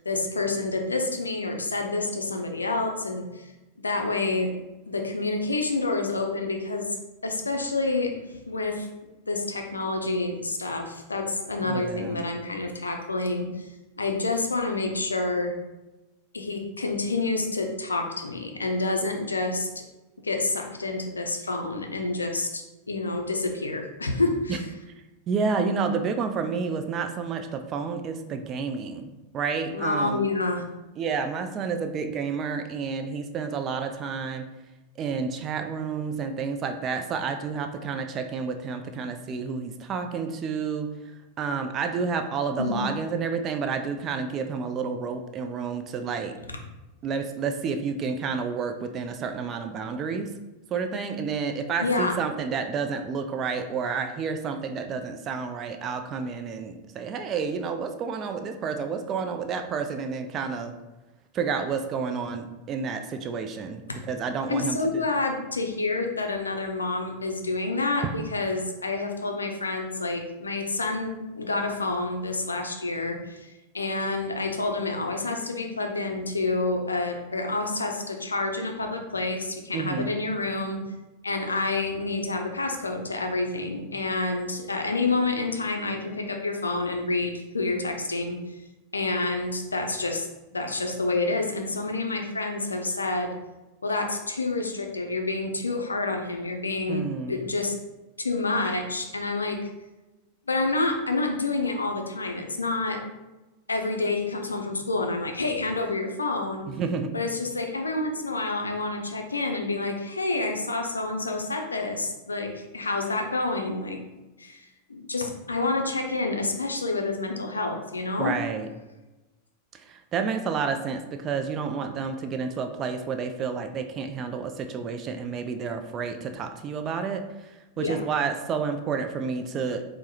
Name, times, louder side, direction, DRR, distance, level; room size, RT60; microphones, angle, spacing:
voice 1, 0.0-3.4 3.8-4.6 4.9-7.0 7.2-8.9 9.3-13.7 14.0-15.5 16.3-19.7 20.2-24.6 29.7-30.6 42.6-42.9 51.8-52.1 64.5-73.5 73.7-80.8 81.2-88.4 88.9-90.3 90.5-93.3 93.8-97.7 98.2-99.7 100.5-103.0 103.7-106.7 107.1-114.0 114.4-114.6 114.9-118.4 127.8-128.0, left 3 dB, 75° left, 3 dB, 0.5 m, -28 dB
voice 2, 11.6-12.2 24.5-24.6 25.3-30.3 31.0-34.4 35.0-40.9 41.4-46.4 47.0-50.4 50.7-60.7 61.3-65.0 68.0-68.1 79.7-80.2 96.9-97.4 106.7-107.1 118.2-118.7 119.7-129.8, right 5 dB, 30° right, 6 dB, 0.3 m, -30 dB
4.5 x 2.0 x 2.8 m, 1.1 s
figure-of-eight pair, 90°, 0 cm